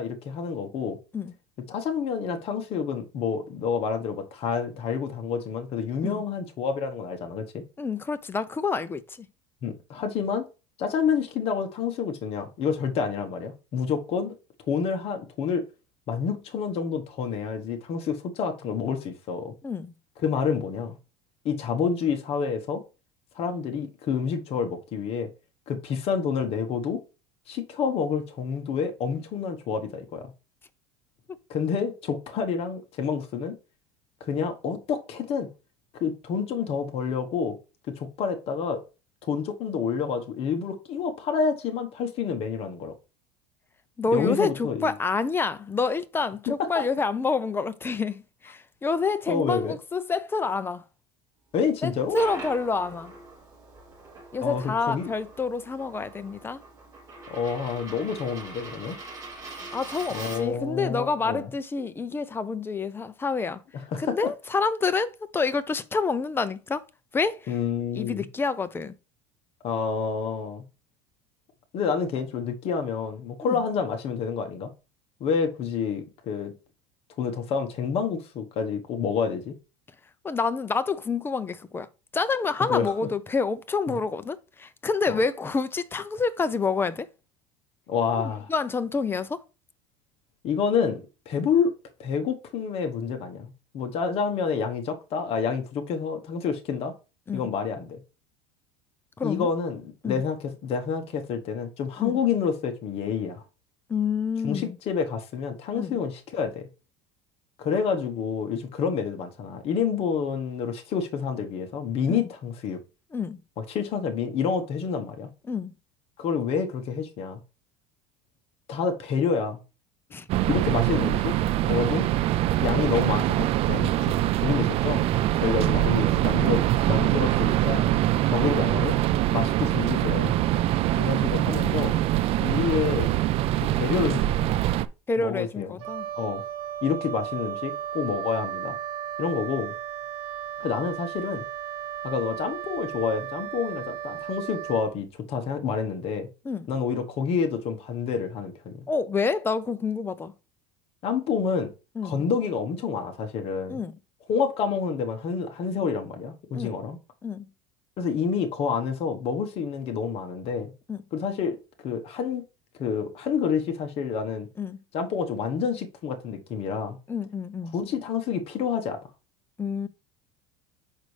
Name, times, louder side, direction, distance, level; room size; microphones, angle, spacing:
voice 1, 0.0-1.0 1.7-7.6 9.6-10.4 10.8-14.3 14.7-15.6 16.1-19.5 20.2-21.0 21.4-22.8 23.3-25.3 25.7-27.0 27.5-30.3 31.5-33.5 34.2-35.5 36.0-37.6 38.0-38.8 39.2-42.9 44.1-44.9 46.6-46.7 49.3-49.7 51.5-52.2 54.4-55.1 57.3-59.0 60.1-61.5 63.9-64.2 67.5-68.3 69.6-70.6 71.7-74.7 75.2-76.5 77.2-79.5 82.7-82.9 83.9-84.0 85.1-85.2 87.9-88.5 90.4-91.0 91.3-91.7 92.0-96.9 97.3-98.0 99.2-103.4 104.4-106.7 107.6-112.8 113.6-115.3 116.2-117.4 118.7-119.6 120.5-121.3 121.7-122.1 122.6-125.0 125.4-127.9 128.3-129.0 129.3-130.3 130.9-131.9 132.4-133.2 133.6-134.5 135.2-135.7 136.2-136.4 136.8-138.8 139.2-139.7 140.6-141.4 142.0-146.3 146.7-148.9 151.0-151.7 152.0-153.8 154.3-157.0 158.0-160.7 161.1-161.6 161.8-162.4 162.8-164.5 164.9-167.0 167.7-169.0, left 6 dB, 45° left, 1.1 m, -28 dB
voice 2, 7.8-9.3 19.6-19.9 44.0-50.8 51.8-53.1 54.3-56.6 59.7-63.6 64.0-66.8 67.1-67.5 67.9-68.9 73.4-73.6 80.2-81.9 82.1-87.1 88.2-89.4 97.3-97.5 99.2-99.5 100.0-100.2 102.0-102.2 103.9-104.8 105.7-106.0 112.1-112.2 113.1-113.4 115.5-115.7 120.1-120.3 135.1-136.1 146.4-146.7 148.9-150.3 152.0-152.2 153.7-153.9 156.5-156.7 157.2-157.5 160.9-161.0 164.6-164.8 167.1-167.7 169.6-169.9, left 4 dB, 15° left, 0.5 m, -28 dB
Coin (dropping), 51.8-60.7, right 3 dB, 25° right, 3.4 m, -42 dB
sound 1, 120.3-134.9, right 14 dB, 45° right, 0.4 m, -23 dB
Wind instrument woodwind instrument, 135.8-144.9, right 11 dB, 75° right, 1.3 m, -35 dB
6.5 x 5.3 x 3.2 m
supercardioid pair, 125°, 14 cm